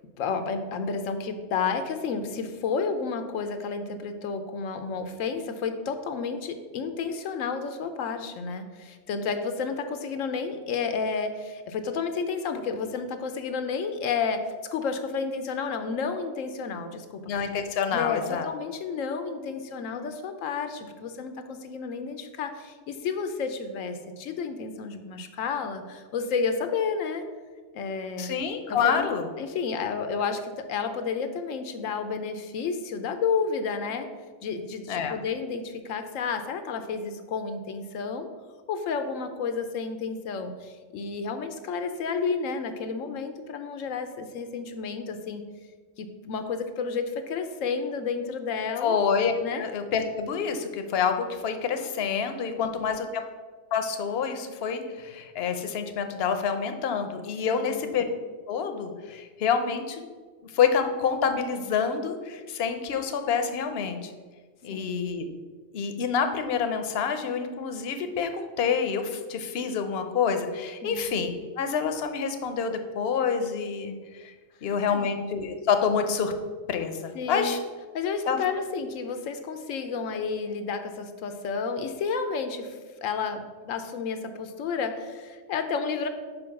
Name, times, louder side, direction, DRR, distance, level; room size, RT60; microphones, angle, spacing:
voice 1, 0.2-17.2 17.9-27.2 27.7-28.3 28.7-34.1 34.4-38.3 38.7-45.4 46.0-49.0 49.4-49.7 52.6-52.9 57.5-57.9 64.7-65.0 70.8-71.0 74.9-75.1 77.1-77.5 77.9-86.1, left 5 dB, 85° left, 8 dB, 1.1 m, -31 dB
voice 2, 17.3-18.5 28.2-29.3 34.9-35.2 48.8-53.2 53.7-58.0 58.5-60.1 60.4-64.1 64.6-65.3 65.7-74.3 74.6-76.3 76.7-77.6 78.3-78.4, left 6 dB, 60° left, 7 dB, 0.9 m, -27 dB
5.3 x 5.0 x 5.8 m, 1.4 s
omnidirectional pair, 1.3 m